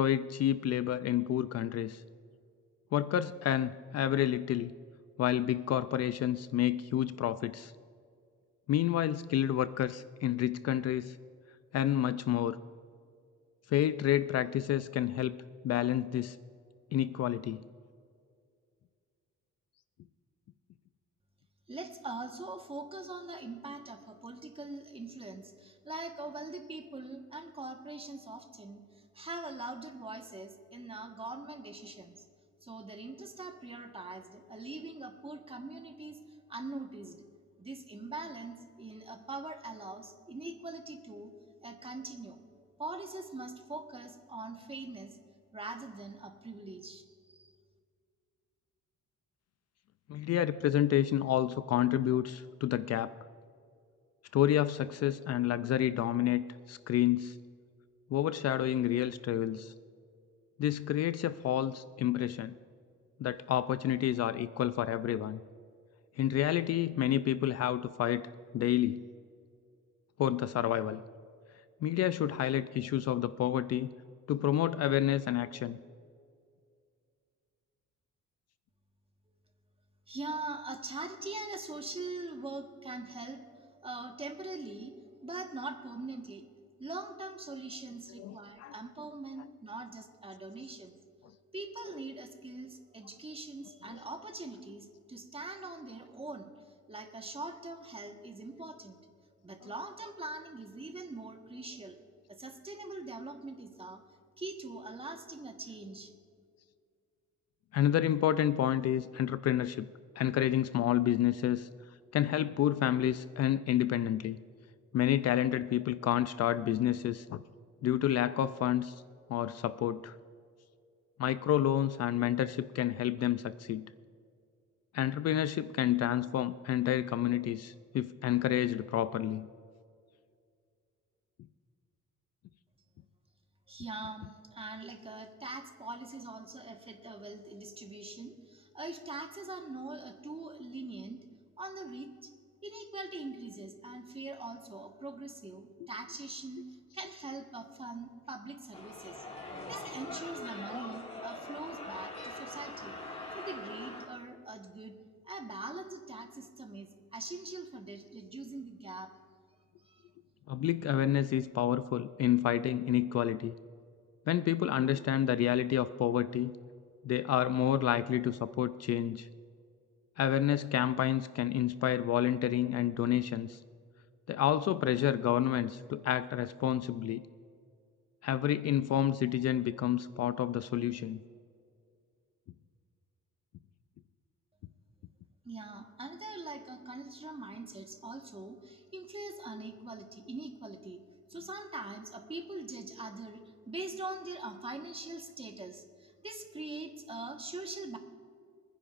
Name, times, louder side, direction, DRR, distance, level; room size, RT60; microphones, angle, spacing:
voice 1, 0.0-2.0 2.9-4.7 5.2-7.7 8.7-11.2 11.7-12.6 13.7-15.4 15.6-16.4 16.9-17.6 50.1-53.1 54.3-57.3 58.1-59.7 60.6-62.5 63.2-65.4 66.2-68.3 68.5-69.0 70.2-71.0 71.8-73.9 74.3-75.8 88.2-88.8 89.5-89.6 91.8-91.9 93.7-94.0 99.6-99.7 107.7-109.9 110.2-111.7 112.1-114.4 114.9-117.4 117.8-119.0 119.3-120.1 121.2-123.9 124.9-129.5 160.5-163.5 164.3-166.5 167.0-169.3 170.2-173.6 174.3-177.2 178.2-181.2, left 11 dB, 55° left, 15 dB, 0.4 m, -29 dB
voice 2, 21.7-32.1 32.6-37.2 37.6-41.3 41.6-45.2 45.5-47.5 80.1-86.4 86.8-91.0 91.5-96.5 96.9-99.0 99.4-102.0 102.3-104.0 104.4-106.1 133.7-141.2 141.6-142.3 142.6-149.2 149.7-155.0 155.2-159.1 159.8-160.0 185.4-191.0 191.3-193.4 193.7-198.0, right 2 dB, 20° right, 5 dB, 1.4 m, -43 dB
sound 1, 148.7-154.1, left 2 dB, 20° left, 2.2 m, -43 dB
26.5 x 10.0 x 2.6 m, 2.2 s
cardioid pair, 90°, 30 cm